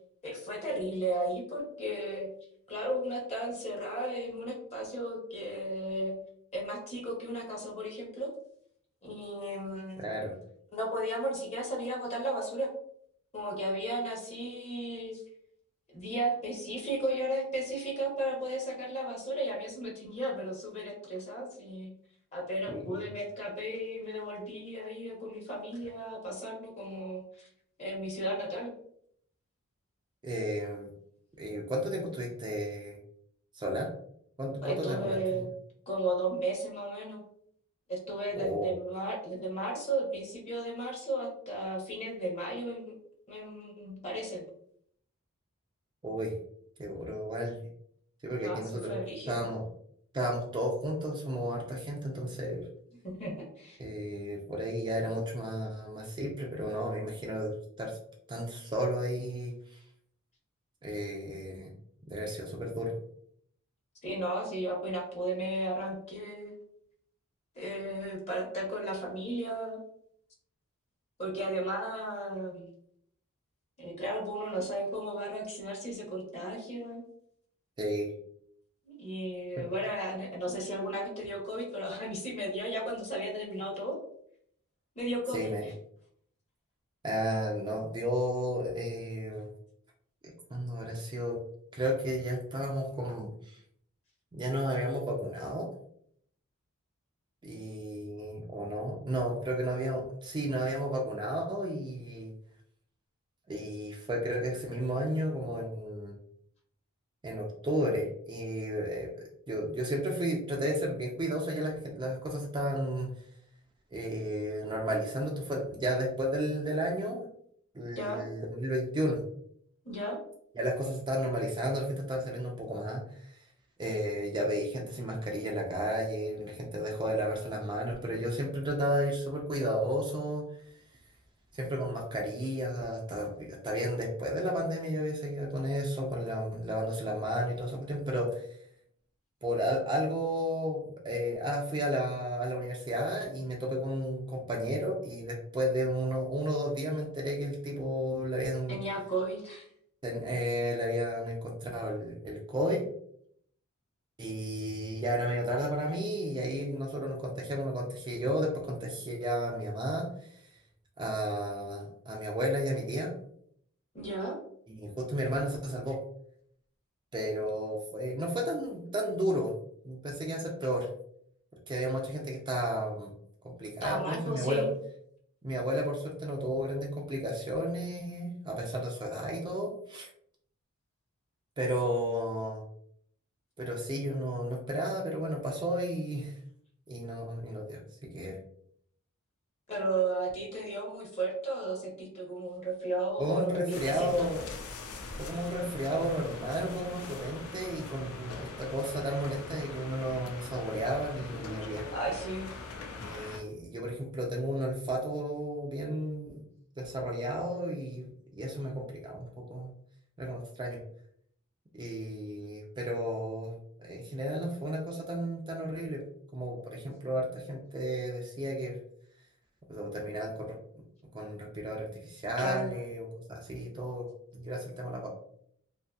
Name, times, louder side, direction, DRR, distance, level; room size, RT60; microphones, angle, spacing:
voice 1, 0.2-2.3 2.7-6.2 6.5-8.3 9.0-10.2 10.7-12.7 13.3-15.2 15.9-21.9 22.3-27.5 27.8-28.7 34.6-35.5 35.9-37.2 37.9-42.9 43.3-44.4 48.4-49.4 53.0-53.8 64.0-66.6 67.5-69.8 71.2-72.7 73.8-77.0 78.8-84.0 85.0-85.7 118.0-118.2 119.8-120.2 148.7-149.7 163.9-164.4 173.8-174.7 189.7-194.3 201.9-202.5 222.4-222.8, right 1 dB, 30° left, -1 dB, 0.7 m, -35 dB
voice 2, 10.0-10.3 22.7-23.0 30.2-30.9 31.4-33.0 33.5-33.9 34.4-35.4 38.4-38.7 46.0-46.3 46.8-47.6 48.2-48.9 49.3-49.6 50.1-52.7 53.8-58.0 58.3-59.8 60.8-61.7 62.1-62.9 77.8-78.1 79.6-79.7 85.3-85.7 87.0-89.5 90.5-91.4 91.7-93.6 94.3-95.7 97.4-102.3 103.5-106.2 107.2-109.1 109.5-113.1 113.9-117.3 117.7-119.2 120.6-123.4 123.8-130.4 131.5-138.5 139.4-148.8 150.0-152.9 154.2-160.5 161.0-163.1 164.7-166.0 167.1-169.5 169.8-170.9 171.7-173.1 173.4-174.7 175.4-180.1 181.6-182.6 183.6-186.4 186.9-188.4 193.2-194.4 195.2-201.8 203.0-206.5 206.8-209.7 210.2-210.8 211.7-216.0 216.3-218.8 219.7-220.6 221.1-224.1 224.3-225.1, equal, 20° right, 0 dB, 0.3 m, -33 dB
sound 1, 193.7-203.4, left 3 dB, 75° left, 0.4 m, -42 dB
2.6 x 2.6 x 2.2 m, 0.66 s
head